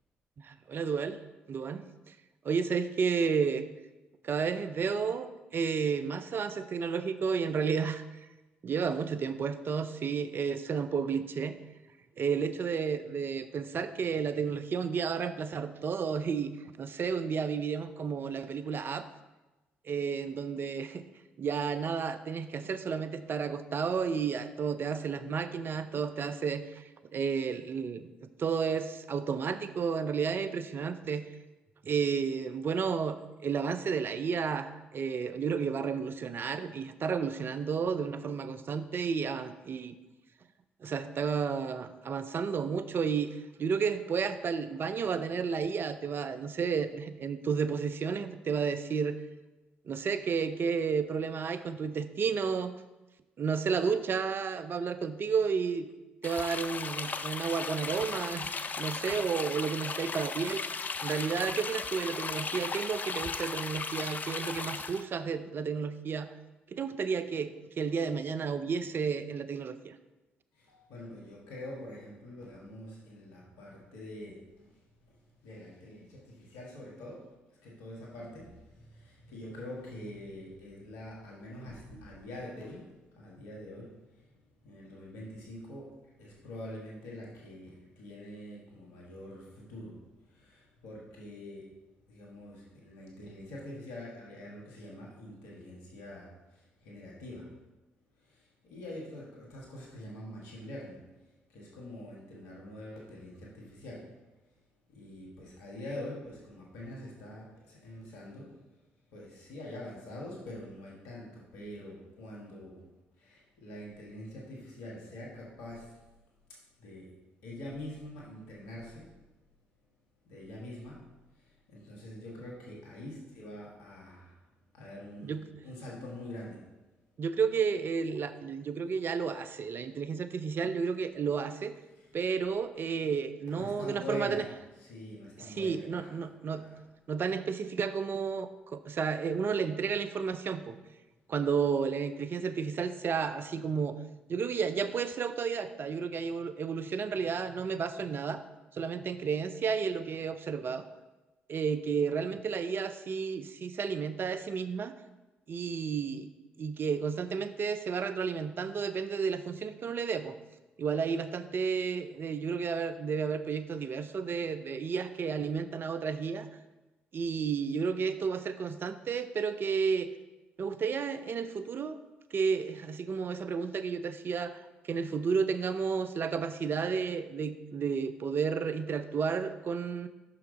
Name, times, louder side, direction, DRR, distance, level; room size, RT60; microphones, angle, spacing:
voice 1, 0.4-1.2 1.5-2.1 2.4-3.6 4.2-8.3 8.6-11.6 12.2-16.5 16.8-19.1 19.8-21.0 21.4-26.8 27.1-28.1 28.4-31.3 31.8-33.2 33.4-39.9 40.8-49.2 49.9-52.7 53.4-55.9 56.2-60.7 61.0-66.3 66.7-70.0 125.2-125.6 127.2-131.7 132.1-134.4 135.4-136.6 137.1-140.8 141.3-144.0 144.3-148.4 148.7-150.9 151.5-154.9 155.5-156.3 156.6-160.3 160.8-166.5 167.1-170.1 170.6-172.0 172.3-174.6 174.8-180.1, right 6 dB, 45° right, 12 dB, 0.5 m, -32 dB
sound 1, 56.2-65.0, left 5 dB, 35° left, 0.4 m, -36 dB
voice 2, 70.5-74.7 75.1-77.3 77.5-82.9 83.1-84.2 84.6-87.7 87.9-91.7 92.1-97.5 98.2-101.0 101.5-104.0 104.9-108.5 109.1-112.8 113.2-115.9 116.5-117.1 117.4-119.1 120.2-121.0 121.3-124.4 124.7-126.6 131.9-132.1 133.5-134.5 134.8-136.1 136.5-136.7, left 1 dB, 80° left, -4 dB, 1.5 m, -45 dB
6.1 x 5.7 x 3.9 m, 1.1 s
hypercardioid pair, 50°, 5 cm